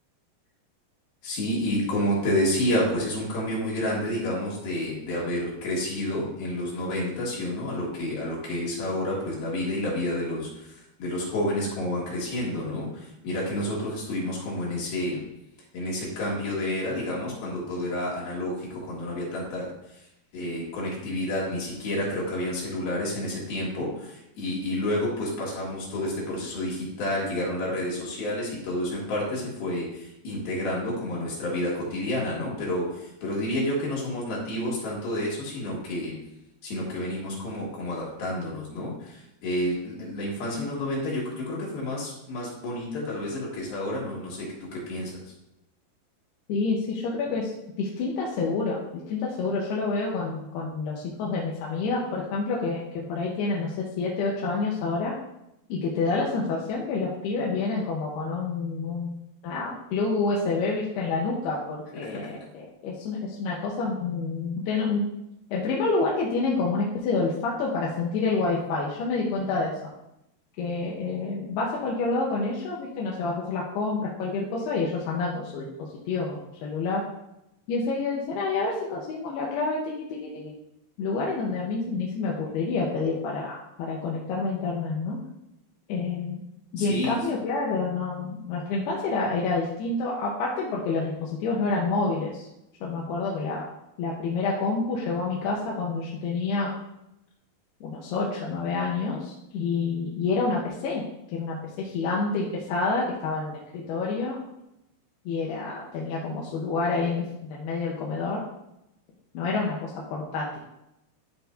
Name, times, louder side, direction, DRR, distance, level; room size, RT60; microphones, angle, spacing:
voice 1, 1.2-15.2 15.7-19.7 20.3-36.2 36.6-45.2 62.0-62.3 86.8-87.2, left 1 dB, 70° left, -5 dB, 3.4 m, -29 dB
voice 2, 46.5-47.5 47.8-55.1 55.7-59.2 59.4-65.0 65.5-69.7 70.6-77.0 77.7-80.5 81.0-85.2 85.9-86.4 86.7-92.5 92.8-93.7 94.0-96.7 97.8-101.0 101.3-104.4 105.3-108.4 109.3-110.6, left 3 dB, 90° left, -3 dB, 2.9 m, -28 dB
12.5 x 4.3 x 2.6 m, 0.85 s
omnidirectional pair, 4.6 m